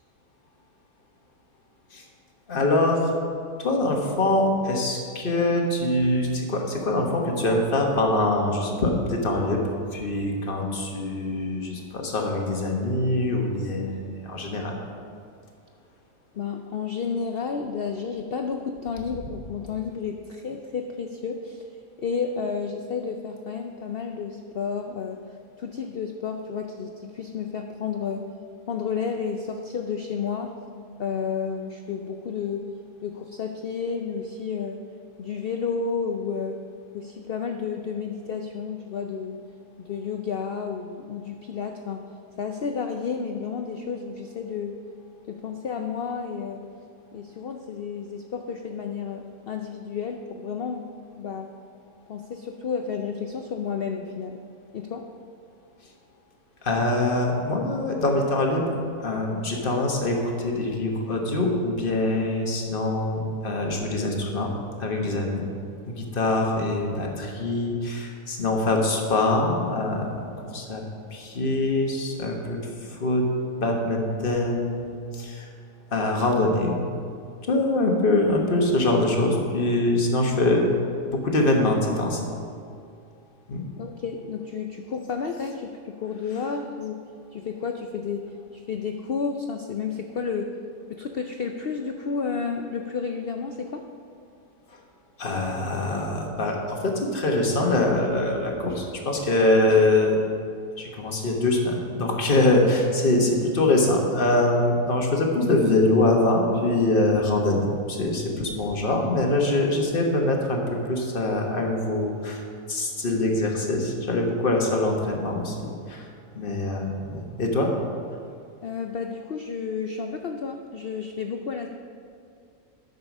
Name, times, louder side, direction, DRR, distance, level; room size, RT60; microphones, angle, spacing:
voice 1, 2.5-3.1 3.6-9.6 9.9-14.8 56.6-58.7 59.0-64.5 64.8-65.4 65.9-70.8 71.1-73.3 73.6-75.5 75.9-76.8 77.5-80.6 81.1-82.3 83.5-83.6 95.2-100.2 100.8-112.4 112.7-116.1 116.3-117.7, left 2 dB, 35° left, 1 dB, 1.3 m, -24 dB
voice 2, 16.3-21.6 22.0-25.2 25.6-28.3 28.7-30.5 31.0-32.6 33.0-34.8 35.2-36.6 36.9-39.4 39.8-44.8 45.3-46.6 47.1-50.9 51.2-51.5 52.1-54.4 54.7-55.1 83.8-87.0 87.3-90.5 90.9-93.8 103.1-103.3 118.6-121.7, left 6 dB, 90° left, 5 dB, 0.5 m, -31 dB
9.4 x 6.5 x 6.0 m, 2.3 s
omnidirectional pair, 1.7 m